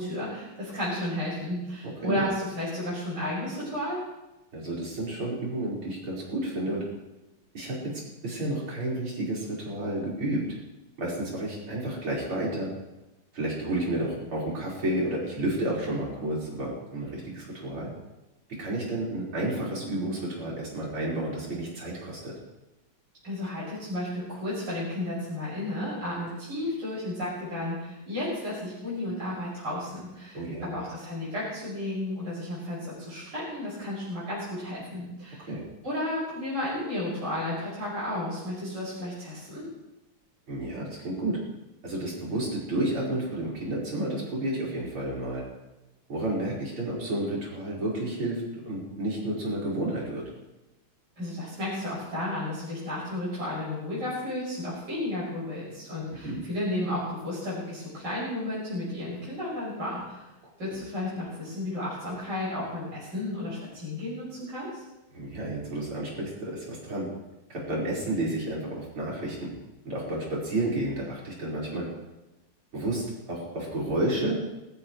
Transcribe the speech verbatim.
Tür. Das kann schon helfen. Oder Okay. hast du vielleicht sogar schon 'n eigenes Ritual? Also, das sind schon Übungen, die ich ganz gut finde. Ich habe jetzt bisher noch kein richtiges Ritual geübt. Meistens mache ich einfach gleich weiter. Vielleicht hole ich mir doch auch einen Kaffee oder ich lüfte auch schon mal kurz, aber ein richtiges Ritual. Wie kann ich denn ein einfaches Übungsritual erstmal einbauen, das wenig Zeit kostet? Also halte zum Beispiel kurz vor dem Kinderzimmer inne, atme tief durch und sag dir dann, jetzt lasse ich Uni und Arbeit draußen. Oh ja, Aber auch das Handy wegzulegen oder sich am Fenster zu strecken, das kann schon mal ganz gut helfen. okay. Oder probier mal ein Mini-Ritual ein paar Tage aus. Möchtest du das vielleicht testen? Ja, das klingt gut. Also das bewusste Durchatmen vor dem Kinderzimmer, das probiere ich auf jeden Fall mal. Woran merke ich denn, ob so ein Ritual wirklich hilft und nicht nur zu einer Gewohnheit wird? Also das merkst du auch daran, dass du dich nach dem Ritual dann ruhiger fühlst und auch weniger grübelst. Und Mhm. viele nehmen auch bewusster wirklich so kleine Momente mit ihren Kindern dann wahr. Willst du vielleicht noch wissen, wie du Achtsamkeit auch beim Essen oder Spazierengehen nutzen kannst? Ja, jetzt wo du es ansprichst, da ist was dran. Gerade beim Essen lese ich einfach oft Nachrichten. Und auch beim Spazierengehen, da achte ich dann manchmal bewusst auch auf Geräusche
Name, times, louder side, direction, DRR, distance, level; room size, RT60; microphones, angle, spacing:
voice 1, 0.0-4.0 23.2-35.5 35.8-39.6 51.2-60.2 60.6-64.8, left 1 dB, 55° right, -9 dB, 6.8 m, -33 dB
voice 2, 1.8-2.2 4.5-6.8 7.5-10.4 11.0-12.7 13.3-17.9 18.6-22.3 30.3-30.7 35.4-35.6 40.5-41.4 41.8-45.4 46.1-50.2 56.1-56.4 60.4-60.5 65.1-67.1 67.5-69.5 69.9-71.9 72.7-74.4, right 1 dB, 80° right, -5 dB, 5.7 m, -31 dB
21.0 x 15.5 x 3.2 m, 1.0 s
omnidirectional pair, 2.3 m